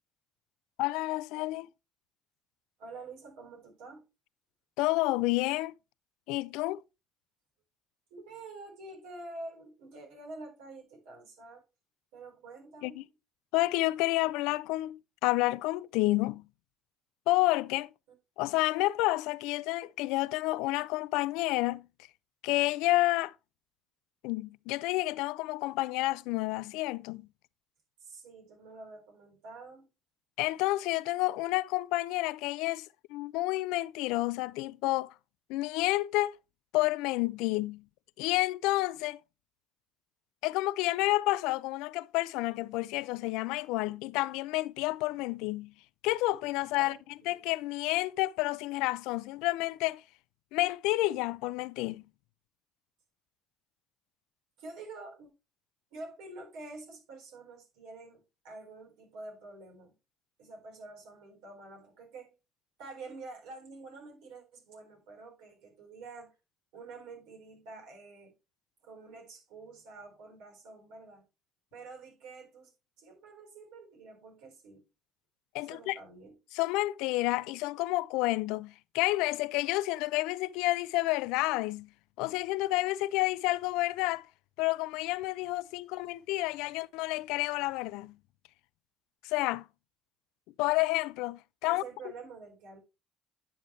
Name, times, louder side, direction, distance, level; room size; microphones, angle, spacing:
voice 1, 0.8-1.7 4.8-5.7 6.3-6.8 12.8-13.0 13.5-16.4 17.3-17.9 18.4-21.9 22.4-23.3 24.2-27.2 30.4-35.1 35.5-36.4 36.7-37.8 38.2-39.2 40.4-45.7 46.0-47.0 47.3-50.0 50.5-52.0 75.5-76.0 76.5-81.9 82.2-84.3 84.6-88.2 89.2-89.6 90.6-91.8, left 19 dB, 80° left, 0.4 m, -30 dB
voice 2, 2.8-4.0 8.1-11.6 12.1-13.0 28.0-29.9 46.8-47.3 54.6-55.3 55.9-59.9 60.4-62.3 62.8-66.3 66.7-68.3 68.8-71.2 71.7-72.7 73.0-74.8 75.6-76.4 91.7-92.8, right 3 dB, 80° right, 4.1 m, -48 dB
10.0 x 7.1 x 3.1 m
supercardioid pair, 70°, 0 cm